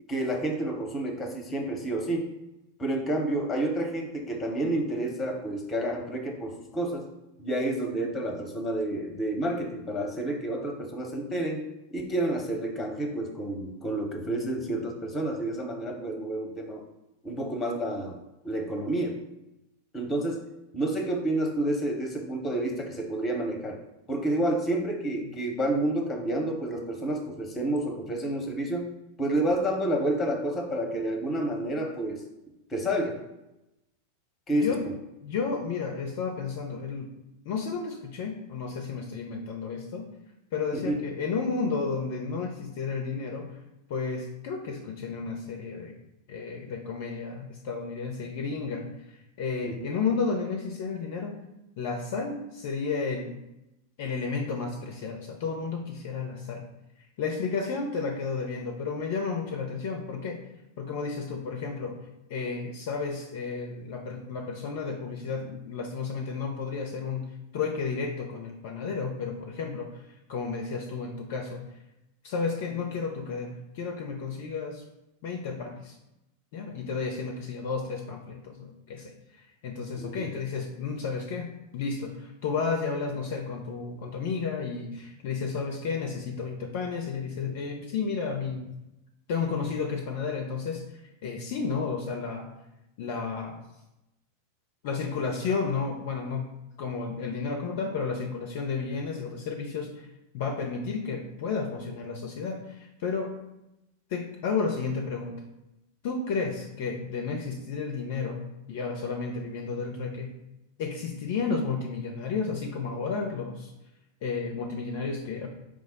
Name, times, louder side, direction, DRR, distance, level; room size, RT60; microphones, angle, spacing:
voice 1, 0.1-2.3 2.8-7.0 7.4-16.8 17.2-19.2 19.9-20.4 20.7-23.8 24.1-28.9 29.2-32.2 32.7-33.2 34.5-34.7 40.7-41.0 49.6-49.9 80.0-80.3, right 1 dB, 20° left, 3 dB, 0.8 m, -29 dB
voice 2, 34.5-34.9 35.2-37.1 37.5-40.1 40.5-43.5 43.9-45.9 46.3-48.9 49.4-51.3 51.8-53.4 54.0-56.6 57.2-60.4 60.8-62.0 62.3-69.9 70.3-71.6 72.2-74.8 75.2-75.9 76.5-88.7 89.3-90.8 91.2-92.5 93.0-93.6 94.8-96.5 96.8-100.1 100.3-103.3 104.1-105.4 106.0-108.4 108.7-110.3 110.8-113.7 114.2-115.5, left 5 dB, 50° left, 3 dB, 0.5 m, -32 dB
4.8 x 2.0 x 3.9 m, 0.92 s
figure-of-eight pair, 90°, 0 cm